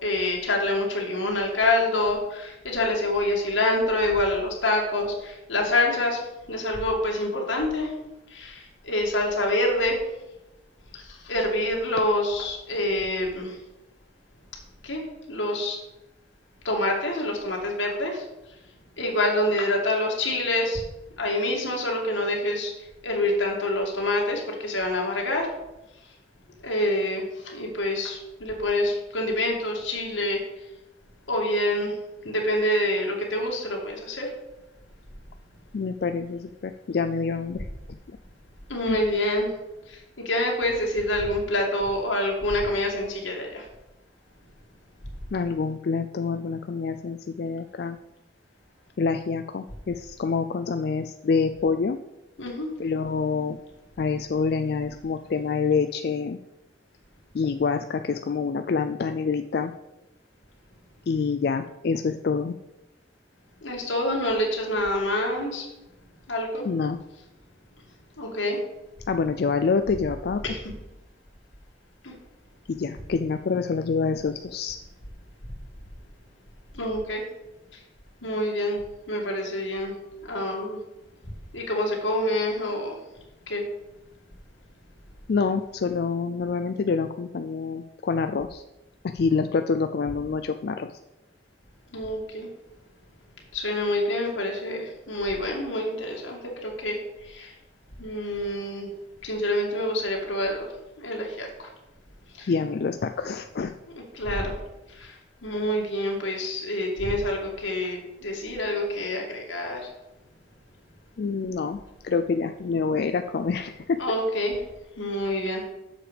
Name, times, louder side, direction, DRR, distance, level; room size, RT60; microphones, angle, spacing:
voice 1, 0.0-6.2 6.5-7.9 8.3-10.0 10.9-13.5 14.8-15.0 15.3-15.8 16.6-18.2 19.0-20.8 21.2-22.7 23.0-25.5 26.6-30.4 31.3-31.9 32.2-34.3 38.7-39.5 39.9-40.0 40.3-43.6 52.4-52.7 63.6-65.6 66.3-66.7 68.2-68.6 70.4-70.6 72.0-72.1 76.7-77.3 78.2-78.8 79.1-79.9 80.2-80.8 81.5-83.0 83.5-83.6 91.9-92.5 93.5-97.0 97.3-97.5 98.0-98.9 99.2-100.7 101.0-101.7 102.4-102.5 104.0-104.5 105.0-105.1 105.4-109.9 114.0-114.6 115.0-115.7, left 1 dB, 85° left, 0 dB, 2.3 m, -26 dB
voice 2, 35.7-38.0 38.9-39.0 45.3-48.0 49.0-52.0 52.8-53.6 54.0-56.4 57.3-59.7 61.1-62.5 66.7-67.0 69.1-70.4 72.7-74.8 85.3-88.6 89.0-91.0 102.5-103.7 111.2-114.0, left 5 dB, 55° left, 8 dB, 0.3 m, -26 dB
7.5 x 6.8 x 5.1 m, 0.96 s
head